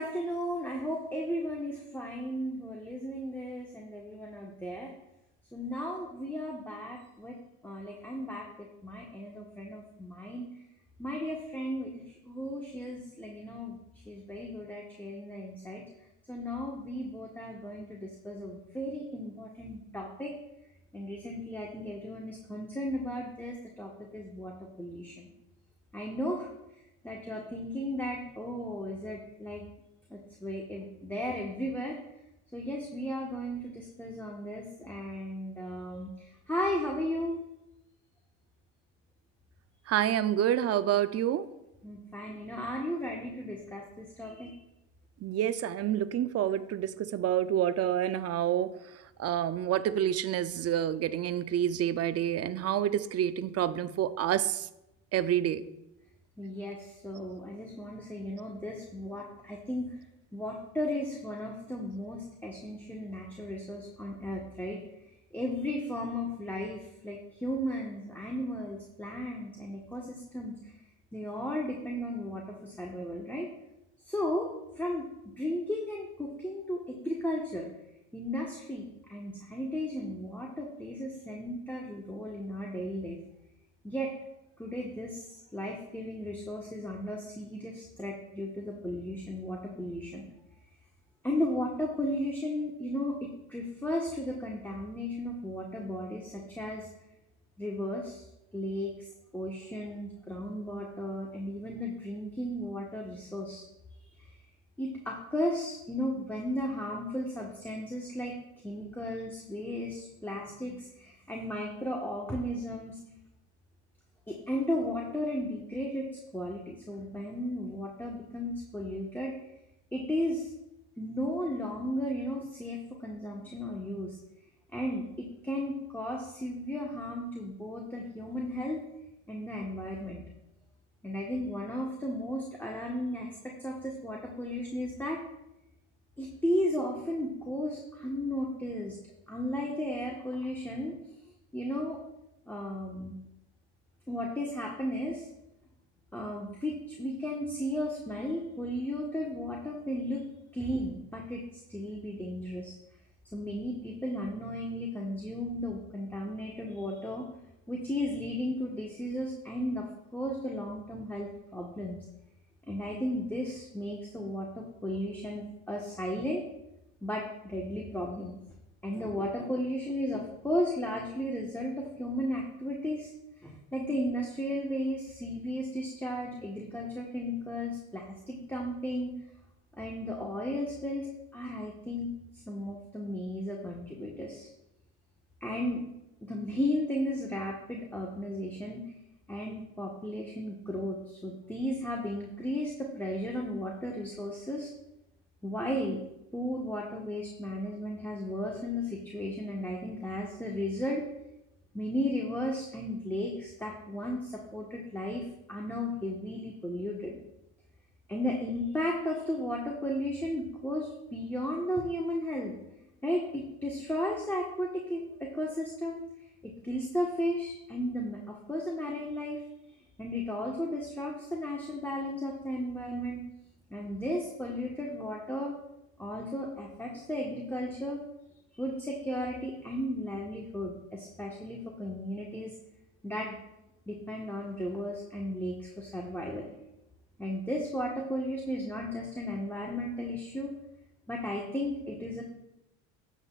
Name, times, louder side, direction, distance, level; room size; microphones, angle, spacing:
voice 1, 0.0-4.9 5.5-7.4 7.6-10.5 11.0-13.8 14.0-15.8 16.3-20.3 20.9-25.3 25.9-26.5 27.0-29.6 30.1-32.0 32.5-37.3 41.8-44.5 56.4-59.9 60.3-64.8 65.3-70.7 71.1-73.5 74.0-75.1 75.4-77.7 78.1-83.2 83.8-84.1 84.6-90.2 91.2-96.9 97.6-98.2 98.5-99.1 99.3-103.6 104.2-104.3 104.8-108.4 108.6-113.0 114.3-119.3 119.9-120.5 121.0-124.2 124.7-128.8 129.3-130.2 131.0-135.2 136.2-139.0 139.3-140.9 141.5-142.0 142.5-143.1 144.1-145.3 146.1-150.2 150.5-151.4 151.7-152.7 153.3-157.3 157.7-159.8 160.1-162.0 162.7-166.4 167.0-168.3 168.8-173.1 173.4-179.1 179.8-182.1 182.5-184.5 185.4-185.8 186.2-188.8 189.3-194.7 195.4-196.0 196.3-201.0 201.7-207.2 208.1-212.5 213.0-216.0 216.4-219.4 220.0-223.2 223.7-225.5 226.0-228.0 228.5-232.5 233.0-233.3 233.9-236.5 237.2-240.5 241.1-242.2, left 1 dB, 5° left, 1.3 m, -35 dB
voice 2, 39.9-41.5 45.2-48.8 49.2-54.7 55.1-55.6, right 11 dB, 40° right, 0.6 m, -28 dB
12.0 x 8.2 x 2.5 m
supercardioid pair, 90°, 41 cm